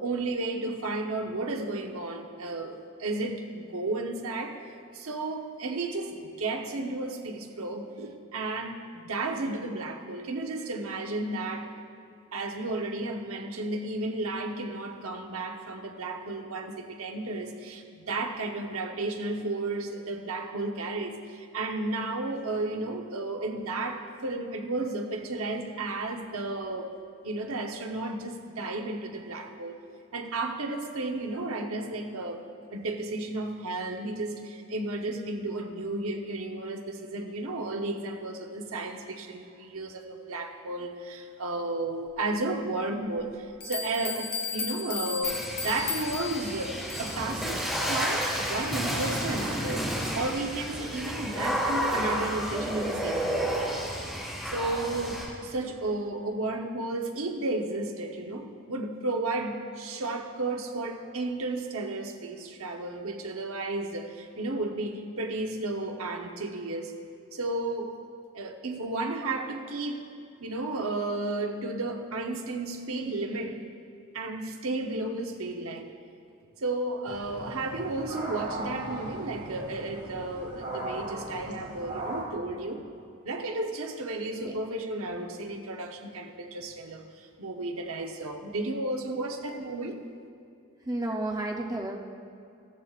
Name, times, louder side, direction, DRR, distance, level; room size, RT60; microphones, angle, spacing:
voice 1, 0.0-4.6 4.9-11.7 12.3-26.9 27.2-29.8 30.1-32.4 32.7-49.9 50.1-53.8 54.4-66.9 67.3-67.9 68.3-70.0 70.4-73.6 74.1-75.9 76.6-82.9 83.2-90.0, right 2 dB, 80° right, 4 dB, 1.0 m, -33 dB
sound 1, 43.2-43.3 43.6-47.3, left 5 dB, 50° left, 1.3 m, -34 dB
Water / Splash splatter, 45.2-55.2, equal, ahead, 3.3 m, -31 dB
residental street amb, 77.1-82.2, right 1 dB, 45° right, 2.2 m, -38 dB
voice 2, 90.9-92.0, right 1 dB, 15° right, 0 dB, 0.6 m, -31 dB
16.0 x 14.0 x 2.4 m, 2.5 s
head